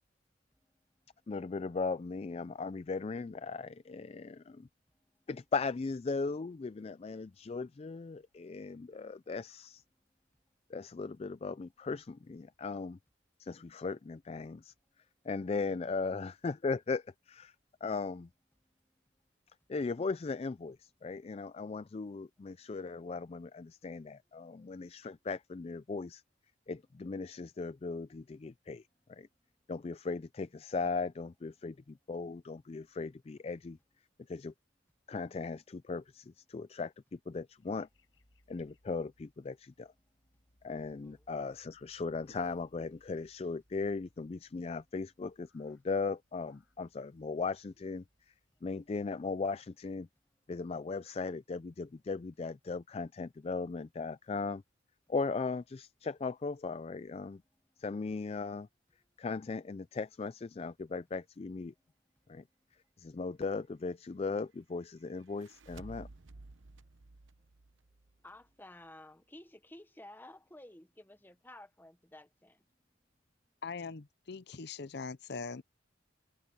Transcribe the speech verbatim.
A little bit about me. I'm an Army veteran. I am fifty-five years old, live in Atlanta, Georgia, and uh, that's that's a little bit about me personally. Um, since we flirting and things, and then uh, um, yeah, your voice is an invoice, right? And I, I want to make sure that a lot of women understand that um, when they shrink back from their voice, it diminishes their ability to get paid, right? Don't be afraid to take a side. Don't be afraid to be bold. Don't be afraid to be edgy because your content has two purposes: to attract the people that you want and to repel the people that you don't. And uh, since we're short on time, I'll go ahead and cut it short there. You can reach me on Facebook as Mo Dub. Um, I'm sorry, Mo Washington. LinkedIn at Mo Washington. Visit my website at w w w dot dub content development dot com, or uh, just check my profile. Right, um, send me uh, content in the text message, and I'll get right back to you immediately. Right. This is Mo Dub, the vet you love. Your voice is the invoice, and I'm out. Awesome. Keisha, Keisha, please give us your powerful introduction. I am the Keisha Johnson.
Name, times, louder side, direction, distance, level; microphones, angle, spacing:
voice 1, 1.3-4.7 5.3-9.8 10.7-13.0 13.4-14.7 15.2-17.5 17.8-18.3 19.7-26.2 26.7-28.8 29.1-29.3 29.7-33.8 34.3-34.5 35.1-37.9 38.5-39.9 40.6-48.0 48.6-50.1 50.5-54.6 55.1-57.4 57.8-58.7 59.2-61.7 62.3-62.4 63.0-66.1, left 4 dB, 30° left, 0.3 m, -38 dB
sound 1, 37.5-49.5, left 1 dB, 85° left, 7.9 m, -72 dB
sound 2, 65.2-68.5, right 2 dB, 80° right, 0.9 m, -53 dB
voice 2, 68.2-72.6, left 1 dB, 10° left, 1.1 m, -53 dB
voice 3, 73.6-75.6, left 4 dB, 60° left, 0.7 m, -41 dB
head